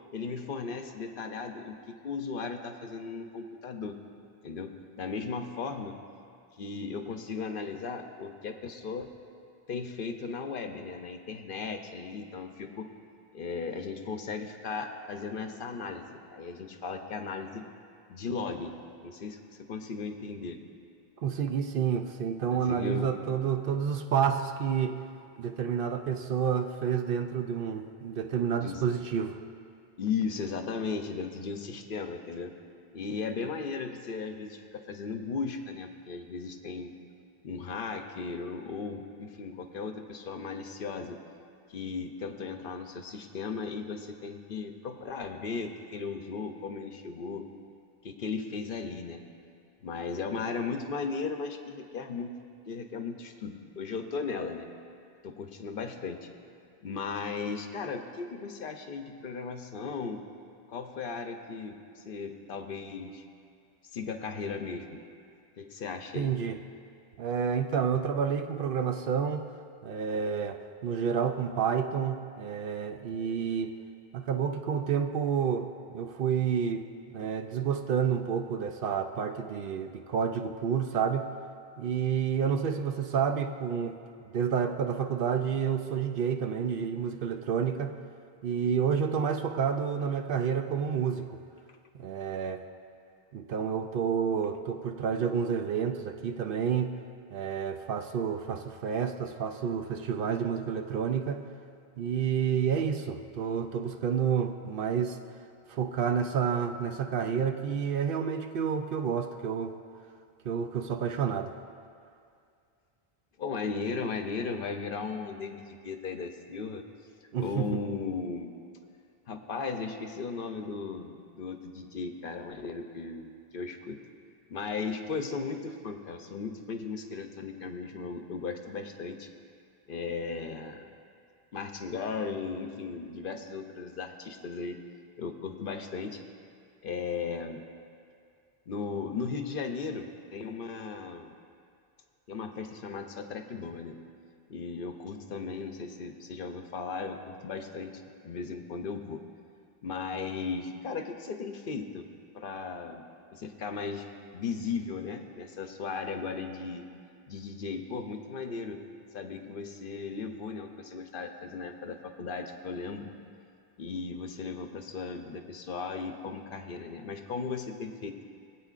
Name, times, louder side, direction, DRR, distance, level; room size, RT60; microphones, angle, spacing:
voice 1, 0.1-4.0 4.4-6.0 6.6-9.1 9.7-12.9 13.3-17.7 18.1-18.7 19.0-20.6 22.5-23.1 28.6-28.8 30.0-32.5 32.9-36.9 37.4-41.2 41.7-47.5 48.0-49.2 49.8-52.3 52.7-54.7 55.2-56.3 56.8-60.2 60.7-63.2 63.9-65.0 65.6-66.3 113.4-116.8 117.4-118.5 119.3-123.3 123.5-124.0 124.5-129.3 129.9-130.9 131.5-134.8 135.2-136.2 136.8-137.6 138.7-141.3 142.3-144.0 144.5-149.2 149.8-152.1 152.3-153.0 153.3-154.1 154.3-156.8 157.3-158.8 159.1-163.1 163.8-168.2, left 5 dB, 65° left, 6 dB, 0.8 m, -36 dB
voice 2, 21.2-25.0 25.4-29.4 66.1-66.6 67.2-69.5 69.8-70.6 70.8-73.7 74.1-81.3 81.8-84.0 84.3-87.9 88.4-91.4 92.0-92.6 93.3-96.9 97.3-101.4 102.0-105.2 105.7-109.7 110.4-111.5 117.3-117.8, right 7 dB, 65° right, 6 dB, 0.7 m, -29 dB
19.5 x 8.5 x 2.4 m, 2.3 s
omnidirectional pair, 1.0 m